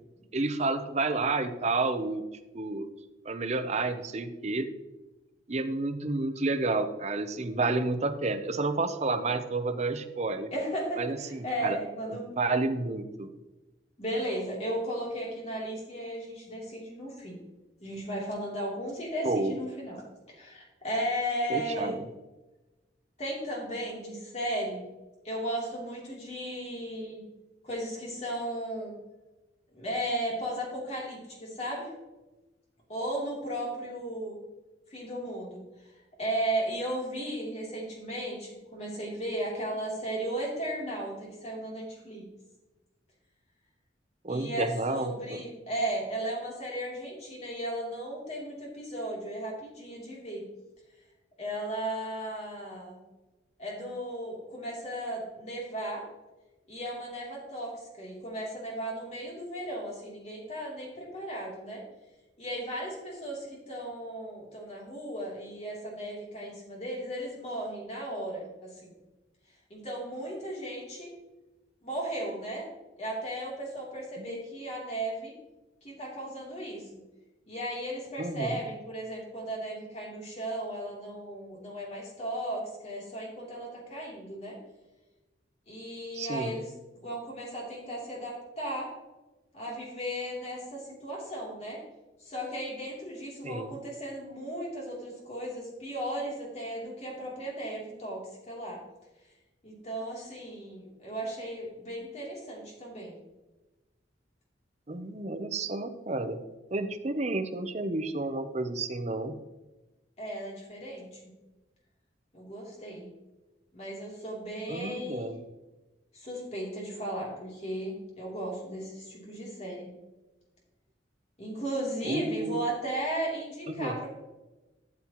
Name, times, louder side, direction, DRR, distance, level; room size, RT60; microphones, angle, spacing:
voice 1, 0.3-2.2 2.5-2.9 3.2-4.7 5.5-10.5 11.0-11.8 12.4-13.3 19.2-19.6 21.5-22.1 44.2-45.4 74.2-74.4 78.2-78.6 86.1-86.6 93.4-93.7 104.9-106.4 106.7-109.3 114.7-115.4 122.0-122.6 123.8-124.0, right 3 dB, 35° right, 8 dB, 0.7 m, -30 dB
voice 2, 10.5-12.3 14.0-17.4 17.8-22.0 23.2-24.9 25.2-27.2 27.6-28.9 29.7-31.9 32.9-34.4 34.9-35.6 36.2-42.3 44.3-50.4 51.4-53.0 53.6-56.1 56.7-61.8 62.4-68.9 69.7-71.1 71.8-72.7 73.0-75.3 75.8-76.8 77.5-84.6 85.7-86.7 87.0-88.9 89.5-91.8 92.2-98.8 99.6-103.2 110.2-111.3 112.3-113.1 113.7-115.3 116.1-119.9 121.4-124.1, right 1 dB, 35° left, -3 dB, 3.2 m, -35 dB
13.0 x 7.3 x 3.0 m, 1.1 s
head